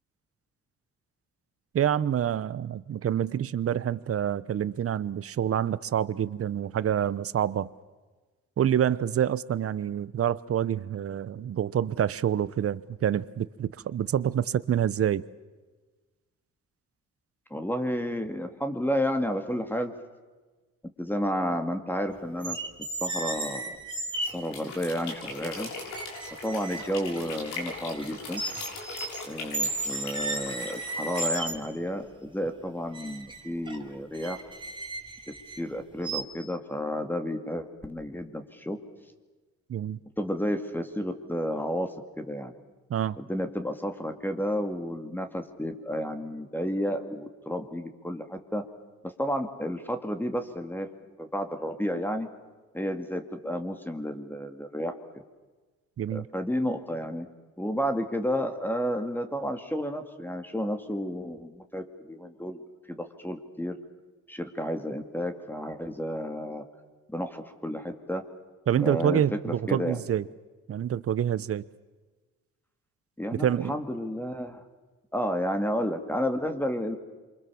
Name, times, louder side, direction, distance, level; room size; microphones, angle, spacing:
voice 1, 1.7-7.7 8.6-15.2 39.7-40.0 42.9-43.2 56.0-56.2 68.7-70.3 70.7-71.6 73.3-73.8, right 10 dB, 50° right, 1.0 m, -27 dB
voice 2, 17.5-19.9 21.0-22.6 23.0-23.8 24.3-25.7 26.4-28.4 29.2-34.4 35.6-38.8 40.2-42.5 43.2-48.7 49.0-50.9 51.2-52.3 52.7-55.0 56.1-57.3 57.6-62.6 62.9-63.8 64.3-66.6 67.1-68.2 68.8-70.0 73.2-74.6 75.1-77.0, equal, 5° left, 2.5 m, -31 dB
sound 1, 22.4-24.3 25.3-25.4 25.9-28.1 28.4-29.2 29.5-31.8 32.9-35.6 36.0-36.2, right 2 dB, 15° right, 3.4 m, -34 dB
sound 2, 24.1-31.3, left 3 dB, 85° left, 7.3 m, -40 dB
27.5 x 24.5 x 7.2 m
cardioid pair, 90°, 30 cm